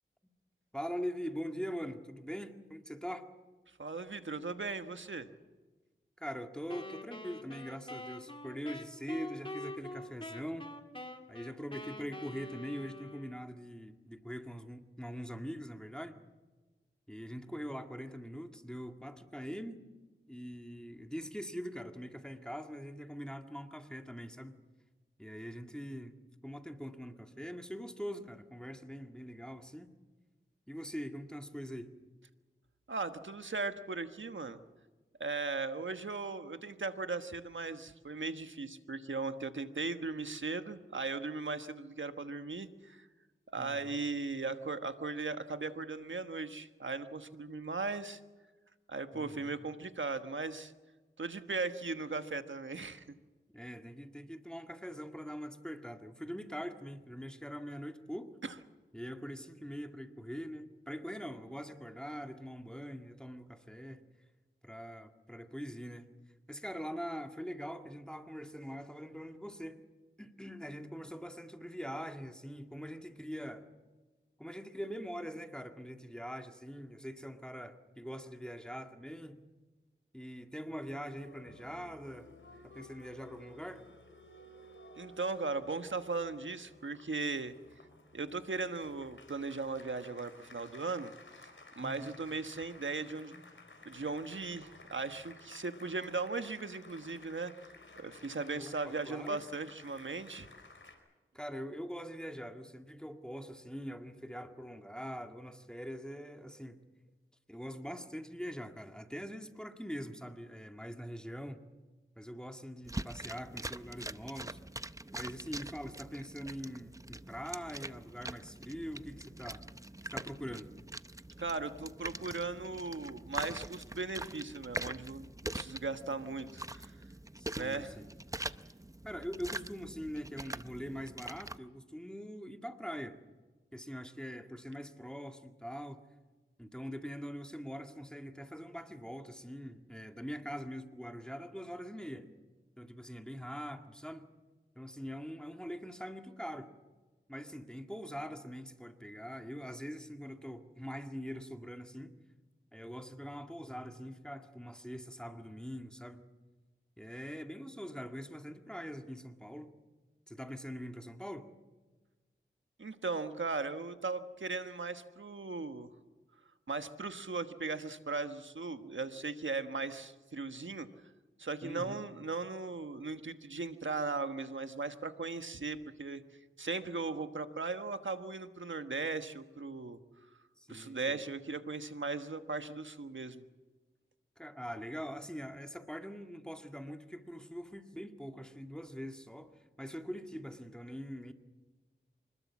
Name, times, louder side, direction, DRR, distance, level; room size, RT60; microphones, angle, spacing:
voice 1, 0.7-3.3 6.2-10.7 11.3-16.2 17.1-19.8 20.3-24.6 25.2-29.9 30.7-31.9 43.6-44.0 49.1-49.6 53.5-58.3 58.9-64.0 64.6-66.1 66.5-69.8 70.2-73.7 74.4-79.4 80.1-82.3 82.6-83.8 91.8-92.1 98.5-99.4 101.3-106.8 107.5-111.7 112.2-114.6 115.1-119.6 120.1-120.7 127.4-128.1 129.0-133.2 133.7-136.0 136.6-142.3 142.8-144.2 144.8-146.7 147.3-152.1 152.7-156.3 157.0-159.7 160.3-161.5 171.6-172.0 180.6-181.2 184.4-189.5 189.8-191.3, equal, 5° left, 5 dB, 2.1 m, -43 dB
voice 2, 3.8-5.3 32.9-34.6 35.2-43.1 43.5-48.2 48.9-50.7 51.2-53.0 58.4-58.5 85.0-87.5 88.1-91.1 91.8-93.3 93.8-97.5 98.0-100.5 121.4-125.3 125.5-126.9 127.6-128.0 162.8-165.9 166.7-170.9 171.4-176.2 176.6-180.0 180.7-183.4, right 3 dB, 70° right, 9 dB, 1.4 m, -38 dB
Wind instrument woodwind instrument, 6.7-13.5, left 1 dB, 25° left, 2.6 m, -45 dB
Applause, 81.0-100.9, left 2 dB, 70° left, 4.4 m, -55 dB
sound 1, 112.8-131.6, right 1 dB, 15° right, 0.7 m, -44 dB
25.0 x 21.0 x 7.3 m, 1.2 s
wide cardioid pair, 40°, 20 cm